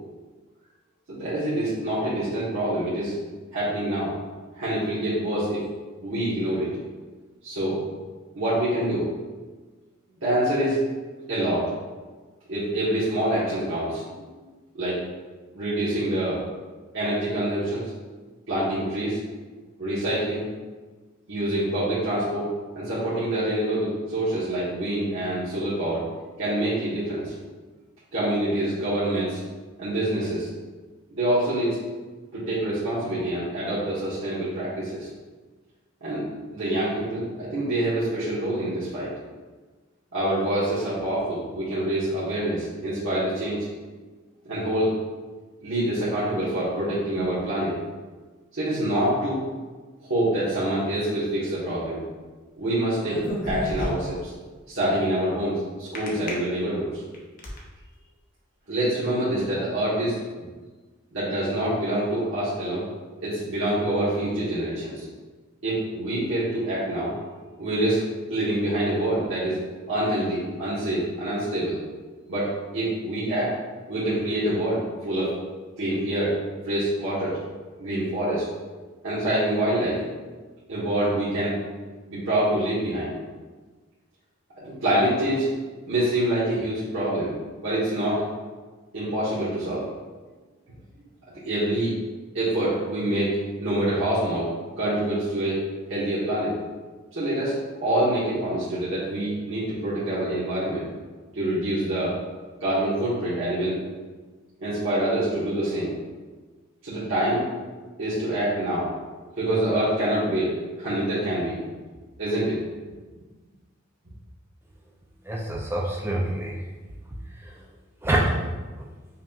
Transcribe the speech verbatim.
So there is a dis- not a distant problem. It is happening now, and it will get worse if we ignore it. So, what we can do? The answer is a lot. If every small action counts, like reducing the energy consumptions, planting trees, recycling, using public transport, and supporting the renewable sources like wind and solar power can make a difference. Communities, governments, and businesses, they also need to take responsibility and adopt the sustainable practices. And the young people, I think they have a special role in this fight. Our voices are powerful. We can raise awareness, inspire the change, and hold leaders accountable for protecting our planet. So it is not to hope that someone else will fix the problem. We must take action ourselves, starting in our homes, schools, and in the neighborhoods. Let's remember this, that the earth is that does not belong to us alone. It's belong to our future generations. If we fail to act now, we risk leaving behind a world that is unhealthy, unsafe, and unstable. But if we act, we can create a world full of clean air, fresh water, green forest, and thriving wildlife. A world we can be proud to leave behind. Climate change may seem like a huge problem, but it's not impossible to solve. I think every effort we make, no matter how small, contributes to a healthier planet. So let us all make a promise today that we need to protect our environment, to reduce the carbon footprint, and even inspire others to do the same. So the time is to act now, because the earth cannot wait, and neither can we, isn't it? Yes, yes, absolutely.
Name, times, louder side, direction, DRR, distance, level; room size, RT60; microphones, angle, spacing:
voice 1, 1.1-3.2 3.5-4.1 4.5-5.7 6.0-6.7 7.4-7.8 8.3-9.1 10.2-10.8 11.3-11.6 12.5-14.2 14.7-15.0 15.5-16.4 16.9-17.9 18.5-19.2 19.8-20.4 21.3-26.0 26.4-27.3 28.1-29.4 29.8-30.5 31.1-31.8 32.3-35.1 36.0-36.2 36.5-39.1 40.1-43.7 44.4-44.9 45.6-47.8 48.5-49.4 50.0-52.0 52.6-54.3 54.7-56.9 58.7-60.5 61.1-62.9 63.2-65.0 65.6-67.1 67.6-68.0 68.3-69.6 69.9-71.8 72.3-73.5 73.9-75.3 75.7-76.4 76.6-77.4 77.8-78.5 79.0-80.0 80.7-81.6 82.1-83.1 84.6-85.5 85.9-87.3 87.6-88.3 88.9-89.9 90.7-90.8 91.4-91.9 92.3-94.5 94.8-96.6 97.1-97.5 97.8-100.9 101.3-102.1 102.6-103.8 104.6-105.9 106.8-107.4 108.0-108.9 109.4-111.6 112.2-112.6, right 1 dB, 65° right, -11 dB, 1.1 m, -26 dB
sound 1, 53.0-54.2 56.0-56.3 56.9-57.6, left 1 dB, 40° left, 0.6 m, -31 dB
voice 2, 115.2-116.6 117.4-117.6 118.0-118.5 118.8-118.9, right 1 dB, 10° right, -2 dB, 0.3 m, -26 dB
5.6 x 2.7 x 2.3 m, 1.3 s
head